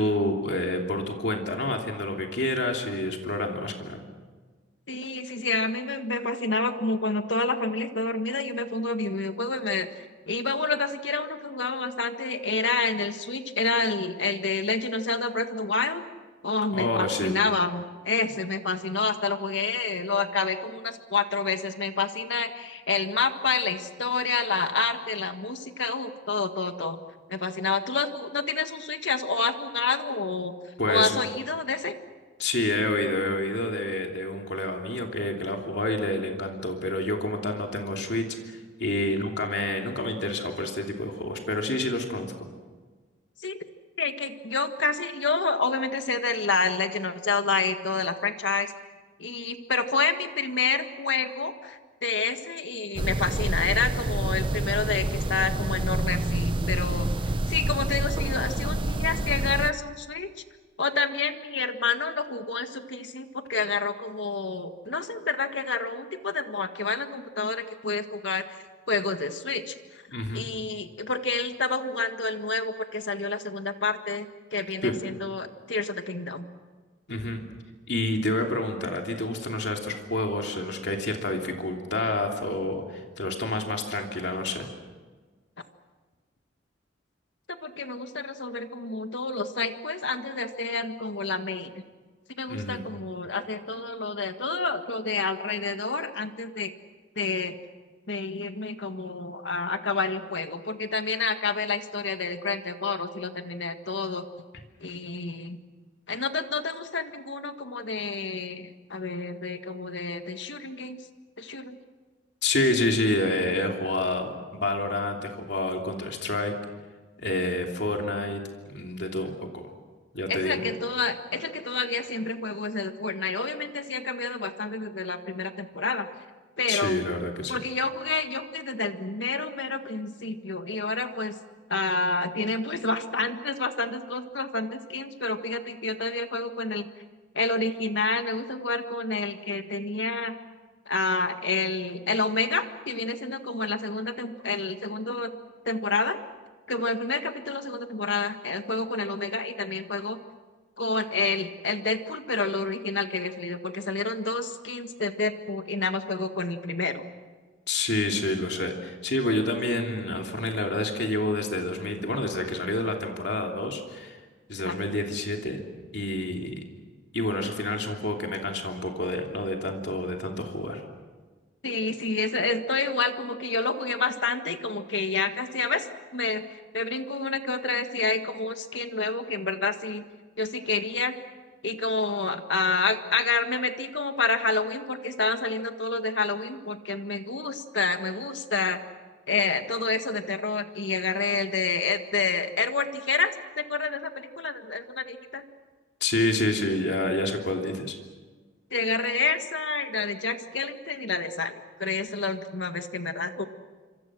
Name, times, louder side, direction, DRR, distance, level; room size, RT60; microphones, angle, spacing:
voice 1, 0.0-4.0 16.7-17.3 30.8-31.2 32.4-42.3 70.1-70.5 74.8-75.0 77.1-77.4 77.9-84.7 92.5-92.8 112.4-116.5 117.2-119.6 120.1-120.7 126.7-127.5 157.7-164.2 164.5-165.6 165.9-166.6 167.1-170.8 196.0-198.0, left 2 dB, 65° left, 2 dB, 3.0 m, -28 dB
voice 2, 4.9-9.9 10.3-16.0 16.4-27.0 27.3-30.5 30.9-32.0 43.4-43.5 44.0-48.7 49.2-57.1 57.5-60.3 60.8-68.4 68.9-70.0 70.3-74.3 74.5-76.4 87.6-91.7 92.4-96.7 97.1-97.6 98.1-104.3 104.8-105.6 106.1-111.0 111.4-111.8 120.3-126.1 126.6-127.0 127.5-131.3 131.7-136.9 137.3-140.3 140.9-145.3 145.7-146.2 146.7-150.2 150.8-157.0 164.6-164.8 171.6-180.0 180.4-181.1 181.6-188.8 189.3-195.4 198.7-201.5 201.8-203.5, left 4 dB, 80° left, 8 dB, 1.8 m, -28 dB
sound 1, 53.0-59.7, right 1 dB, 30° right, 0.8 m, -28 dB
27.5 x 25.5 x 6.2 m, 1.4 s
head